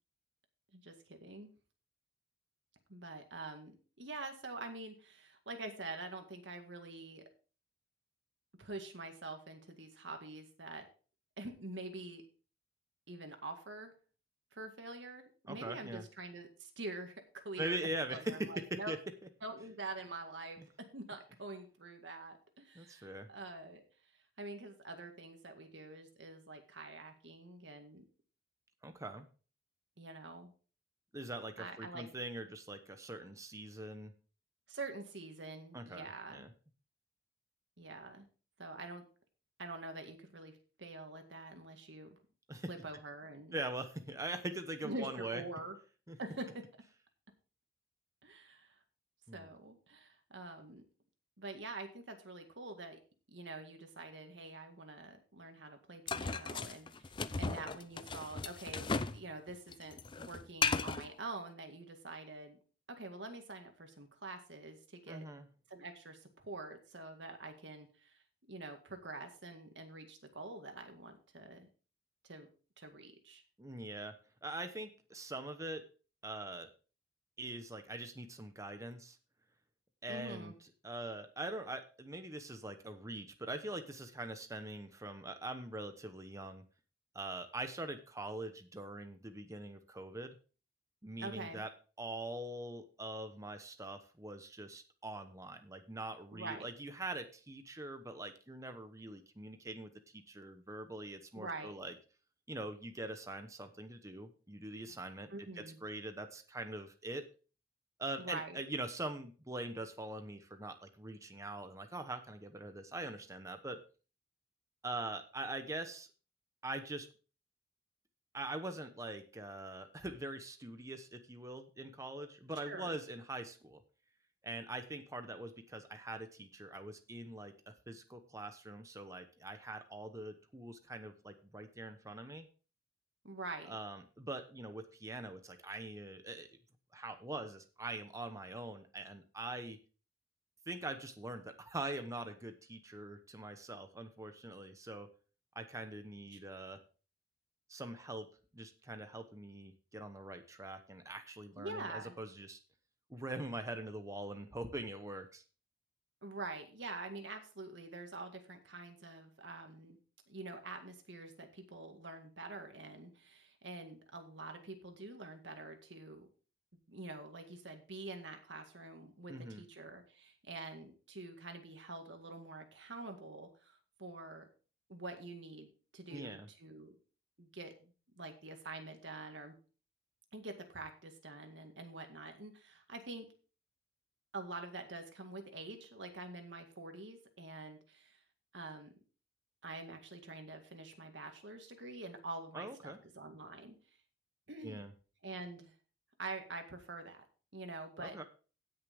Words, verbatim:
Just kidding. But, um, yeah, so, I mean, like I said, I don't think I really push myself into these hobbies that maybe even offer for failure. Maybe Okay, I'm yeah. just trying to steer clear Maybe of yeah, failure. I'm like, "Nope, ma don't need that in my life. I'm not going through that." That's fair. Uh, I mean, 'cause other things that we do is is like kayaking and Okay. you know, Is that like a I I frequent like thing or just like a certain season? Certain season, Okay, yeah. yeah. Yeah. So I don't I don't know that you could really fail at that unless you flip over and Yeah, well, I I can think of lose one your way. oar. Hmm. So, um, but yeah, I think that's really cool that, you know, you decided, "Hey, I wanna learn how to play piano," and and that when you saw, "Okay, you know, this isn't working on my own," that you decided, "Okay, well, let me sign up for some classes to get Mhm. some extra support so that I can, you know, progress and and reach the goal that I want to to to reach." Mm, yeah. I I think some of it, uh, is like I just need some guidance, and, Mhm. uh, I don't I maybe this is like a reach, but I feel like this is kinda stemming from I I'm relatively young. Uh, I started college during the beginning of COVID, meaning Okay. that all of my stuff was just online, like, not real Right. like, you had a teacher, but, like, you're never really communicating with the teacher verbally, it's more so Right. like, you know, you get assigned something to do, you do the assignment, it gets Mhm. graded, that's kind of it. Um, and, uh, Right. you know, some blame does fall on me for not, like, reaching out and like, "Oh, how can I get better at this?" I understand that, but, uh, I I guess I just I I wasn't, like, uh, very studious, if you will, in college, but I Sure. was in high school, and I think part of that was because I had a teacher, I was in, like, a physical classroom, so, like, I had all the tools kind of, like, right there in front of me. Right. Um, but, you know, with piano, it's like I, uh, eh how it was is I am on my own, and I think I've just learned that I am not a good teacher to myself, unfortunately, so I kinda need, uh, some help just kinda helping me get on the right track and actually learning as Yeah. opposed to just ramming my head into the wall and hoping it works. Right, yeah, I mean, absolutely, there's all different kinds of, um, you know, atmospheres that people learn better in, and a lot of people do learn better to, you know, like you said, be in that classroom with the Mhm. teacher and to kinda be held a little more accountable for what you need to do Yeah. to get, like, the assignment done or and get the practice done and and whatnot, and I think a lot of that does come with age, like, I'm in my forties, and, um, I'm actually trying to finish my bachelor's degree, and all of my Oh, stuff okay. is online. Yeah. And I I prefer that, you know, Okay. but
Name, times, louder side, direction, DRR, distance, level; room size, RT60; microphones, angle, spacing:
voice 1, 0.7-1.5 2.9-7.2 8.6-10.9 11.4-12.2 13.1-13.9 14.5-17.1 17.4-17.8 18.1-18.9 19.4-23.8 24.4-28.0 30.0-30.5 31.6-32.1 34.7-36.5 37.8-38.3 38.6-39.0 39.6-42.2 42.7-43.6 44.8-45.8 46.2-46.6 48.2-48.8 49.3-50.8 51.4-53.0 53.3-62.6 62.9-65.3 65.7-68.2 68.5-71.7 72.3-72.5 72.8-73.4 80.1-80.5 91.2-91.6 96.3-96.7 101.3-101.7 105.3-105.8 108.2-108.6 122.7-123.0 133.2-133.8 151.6-152.2 156.2-160.0 160.3-166.3 166.9-174.5 174.9-177.0 177.4-179.6 180.3-183.3 184.3-188.2 188.5-188.9 189.6-193.8 194.5-194.8 195.2-195.7 196.2-197.2 197.5-198.2, right 2 dB, 80° right, 5 dB, 1.9 m, -46 dB
voice 2, 15.5-16.0 17.6-19.0 20.6-20.7 22.7-23.3 28.8-29.3 31.1-34.1 35.7-36.5 42.5-42.7 43.5-45.4 46.1-46.2 49.3-49.5 65.1-65.5 73.6-74.1 74.4-75.9 76.2-76.7 77.4-79.2 80.0-80.5 80.8-86.6 87.1-90.4 91.0-91.7 92.0-101.9 102.5-107.3 108.0-113.8 114.8-116.1 116.6-117.1 118.3-123.8 124.4-132.4 133.6-136.5 136.9-139.8 140.7-145.1 145.5-146.8 147.7-152.6 153.1-155.4 169.3-169.6 176.1-176.5 192.5-193.0 194.6-194.9 198.0-198.2, right 2 dB, 15° right, 8 dB, 1.0 m, -43 dB
sound 1, 56.1-59.2 59.5-61.1, left 4 dB, 25° left, 0.5 m, -36 dB
16.5 x 6.6 x 3.5 m, 0.36 s
head